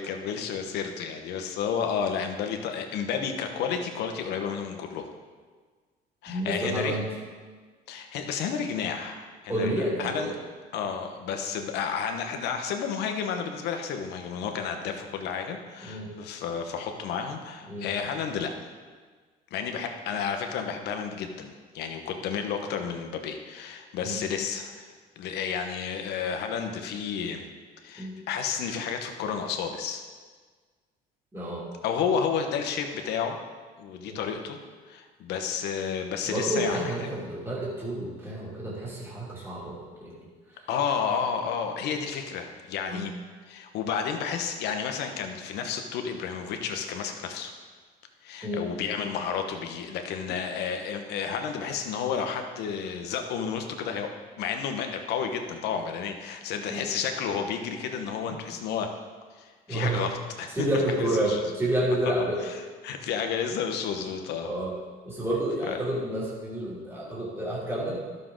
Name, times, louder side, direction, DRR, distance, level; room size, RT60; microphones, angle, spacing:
voice 1, 0.0-5.1 6.2-7.0 7.9-10.3 10.7-18.5 19.5-27.4 27.8-30.0 31.8-33.4 33.8-34.6 34.9-36.9 40.7-43.1 43.5-47.5 48.2-54.1 54.4-58.9 59.3-61.4 62.4-62.5 62.8-64.5 65.7-65.8, left 7 dB, 80° left, 5 dB, 1.1 m, -31 dB
voice 2, 6.3-7.0 9.5-10.3 15.8-16.2 17.7-17.9 24.0-24.2 28.0-28.1 31.3-31.7 34.1-34.2 36.3-40.3 40.5-40.6 42.9-43.1 48.4-48.6 56.7-56.8 59.7-60.0 60.6-62.4 64.4-64.7 65.0-68.0, right 1 dB, 15° right, -6 dB, 2.6 m, -29 dB
12.0 x 6.6 x 3.8 m, 1.5 s
cardioid pair, 110°, 17 cm